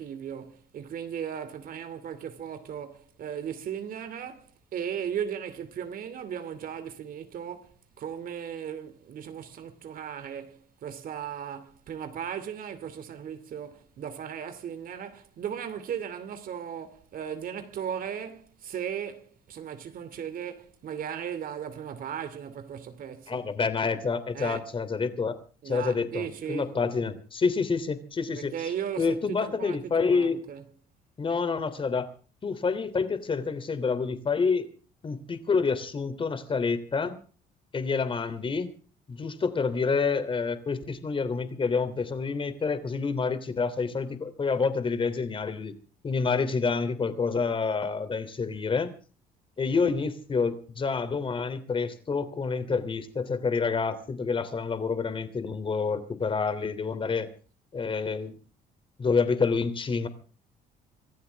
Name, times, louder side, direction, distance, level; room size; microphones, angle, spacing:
voice 1, 0.0-23.4 24.3-24.6 25.6-26.7 28.3-30.6, right 8 dB, 55° right, 2.6 m, -37 dB
voice 2, 23.3-25.4 25.6-28.5 29.0-30.4 31.2-32.1 32.4-34.7 35.0-37.2 37.7-38.7 39.1-45.7 46.0-48.9 49.6-57.3 57.7-58.3 59.0-60.1, left 5 dB, 30° left, 3.0 m, -28 dB
26.5 x 15.0 x 3.5 m
cardioid pair, 110°, 17 cm